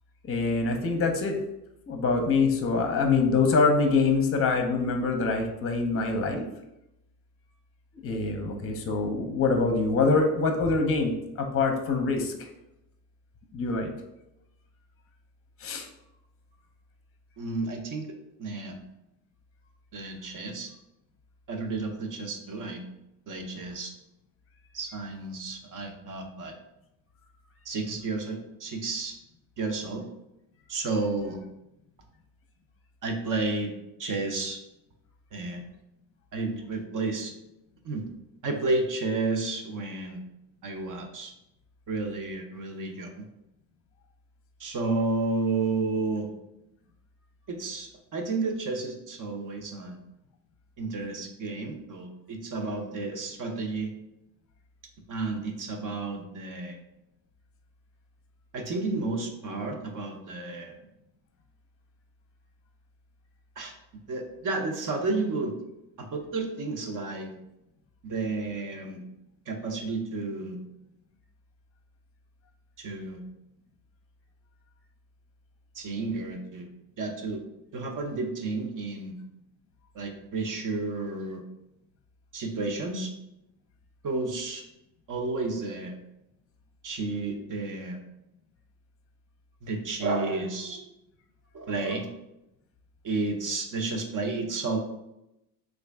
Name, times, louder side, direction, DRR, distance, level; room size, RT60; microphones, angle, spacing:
voice 1, 0.2-1.4 1.9-6.5 8.0-12.3 13.5-13.9 15.6-15.9, left 4 dB, 30° left, 4 dB, 0.6 m, -25 dB
voice 2, 17.4-18.1 18.4-18.8 19.9-20.7 21.5-22.8 23.3-23.9 24.7-26.5 27.6-29.1 29.6-30.0 30.7-31.4 33.0-33.7 34.0-34.6 35.3-35.6 36.3-37.3 37.8-38.0 38.4-40.2 40.6-41.3 41.9-43.2 44.6-46.3 47.5-50.0 50.8-53.9 55.1-56.8 58.5-60.7 63.6-63.7 64.1-65.5 66.0-67.3 68.0-69.0 69.5-70.6 72.8-73.2 75.7-76.7 77.0-77.4 77.7-79.1 79.9-81.4 82.3-83.1 84.0-84.6 85.1-85.9 86.8-88.0 89.6-90.8 91.5-92.1 93.0-94.8, right 3 dB, 45° right, 4 dB, 0.7 m, -31 dB
3.1 x 2.5 x 3.4 m, 0.88 s
supercardioid pair, 75°, 42 cm